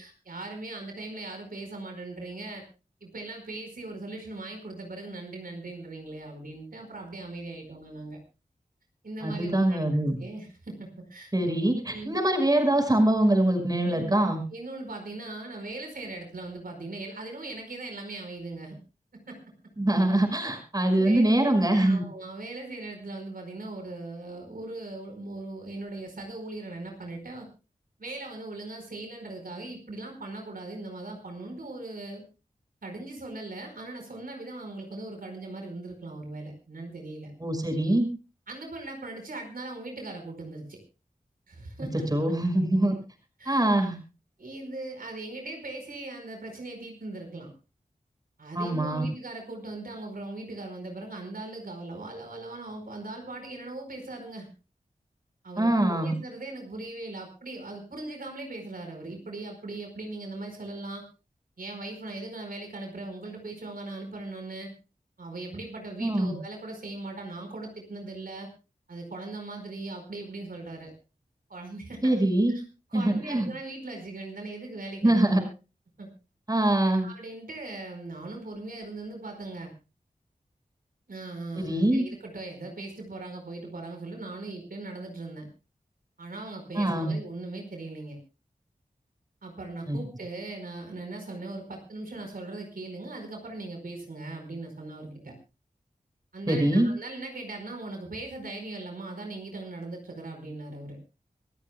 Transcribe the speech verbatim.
யாருமே அந்த டைம்ல யாரும் பேச மாட்டேன்றீங்க. இப்ப எல்லாம் பேசி ஒரு சொல்யூஷன் வாங்கி குடுத்த பிறகு நன்றி நன்றின்றீங்களே அப்டின்ட்டு அப்புறம் அப்படியே அமைதியாயிட்டோங்க நாங்க. இந்த மாரி ஒரு அதுதாங்க அது. நடந்திருக்கு. சரி. ம். இந்த மாரி வேற ஏதாவது சம்பவங்கள் உங்களுக்கு நினைவுல இருக்கா? இன்னொன்னு பார்த்தீங்கன்னா, நான் வேலை செய்ற இடத்துல வந்து பார்த்தீங்கன்னா, என் அது என்னமோ எனக்கே தான் எல்லாமே அமையுதுங்க. அது வே வந்து நேரங்க. ஆமா. வேலை செய்ற இடத்துல வந்து பார்த்தீங்கன்னா, ஒரு ஒரு ஒரு என்னுடைய சக ஊழியர நான் என்ன பண்ணிட்டேன், வேலை வந்து ஒழுங்கா செய்யலன்றதுக்காக, இப்படிலாம் பண்ணக்கூடாது. இந்த மாரி தான் பண்ணணுன்ட்டு ஒரு கடிஞ்சு சொல்லல. ஆனா நான் சொன்ன விதம் அவங்களுக்கு வந்து ஒரு கடிஞ்ச மாரி இருந்திருக்கலாம் ஒரு வேள. என்னன்னு தெரியல. ஓ! சரி. அந்த பொண்ணு என்ன பண்ணுச்சு, அடுத்த நாள் அவங்க வீட்டுக்கார கூட்டு வந்துருச்சு. அச்சச்சோ! ஆ. இது அது என்கிட்டயே பேசி அந்த பிரச்சனைய தீர்த்திருந்திருக்கலாம். அதையும் ஆமா. அவங்க வீட்டுக்கார கூட்டு வந்துட்டு, அவங்க அப்புறம் அவங்க வீட்டுக்காரர் வந்த பிறகு அந்த ஆளு கவல வல வலன்னு அவன் அந்த ஆள் பாட்டுக்கு என்னென்னவோ பேசுறாருங்க. அவரு என்ன ஆ. பேசுறதே எனக்கு புரியவே இல்ல. அப்படி அது புரிஞ்சுக்காமலே பேசுறாரு அவரு. இப்படி, அப்படி, அப்படி நீங்க இந்த மாரி சொல்லலாம். என் வைஃப் நான் எதுக்கு நான் வேலைக்கு அனுப்புறேன்? உங்கள்ட்ட பேச்சு வாங்க நான் அனுப்புறேன் நானு. அவ எப்படிப்பட்ட வீட்ல ஒரு ம். வேலை கூட செய்ய மாட்டா. நான் கூட திட்டினது இல்ல. அது குழந்தை மாதிரி அப்படி இப்படின்னு சொல்றாரு. குழந்தைய சரி. குழந்தையா இருந்தனா வீட்ல வச்சுக்க வேண்டியது தானே. எதுக்கு வேலைக்கு அனுப்புற? ஆ. அப்படின்ட்டு நானும் பொறுமையா இருந்து இருந்து பார்த்தேங்க. ஆ, ஆ, சரி. சரி இருக்கட்டும். ஏதோ பேசிட்டு போறாங்க, போயிட்டு போறாங்கன்னு சொல்லிட்டு நானும் இப்படியே நடந்துட்டு இருந்தேன். ஆனா அவங்க ஆ. பேசுற மாரி ஒண்ணுமே தெரியலைங்க. அப்புறம் நான் கூப்ட்டு நான் நான் என்ன சொன்னேன், "ஒரு பத்து நிமிஷம் நான் சொல்றத கேளுங்க. அதுக்கப்புறம் நீங்க பேசுங்க" அப்படின்னு நான் சொன்னேன் அவர்கிட்ட. அந்த ஆள் சரி. என்ன அந்த ஆள் என்ன கேட்டாருன்னா, "உனக்கு பேச தைரியம் இல்லம்மா, அதான் நீ என்கிட்ட வந்து நடந்துட்டு இருக்கிற" அப்படின்னாரு அவரு.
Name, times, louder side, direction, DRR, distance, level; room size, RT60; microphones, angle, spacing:
voice 1, 0.0-2.6 3.0-8.2 9.0-9.8 10.2-11.3 11.9-12.2 13.9-18.8 19.1-19.4 21.0-27.5 28.0-32.2 32.8-37.3 38.5-40.8 41.5-42.0 43.4-43.6 44.4-47.5 48.4-54.5 55.4-61.1 61.6-64.7 65.2-68.5 68.9-70.9 71.5-72.2 72.5-72.6 72.9-75.5 76.0-76.1 77.0-79.7 81.1-85.5 86.2-88.2 89.4-95.3 96.3-101.0, right 2 dB, 80° right, 4 dB, 4.8 m, -39 dB
voice 2, 9.2-10.2 11.3-14.4 19.8-22.0 37.4-38.1 42.1-43.0 43.5-44.0 48.5-49.1 55.6-56.1 66.0-66.4 72.0-72.5 72.9-73.5 75.0-75.4 76.5-77.1 81.6-82.0 86.8-87.1 89.9-90.0 96.5-96.9, right 1 dB, 25° right, 5 dB, 5.7 m, -23 dB
26.0 x 15.5 x 2.2 m, 0.32 s
wide cardioid pair, 70°, 15 cm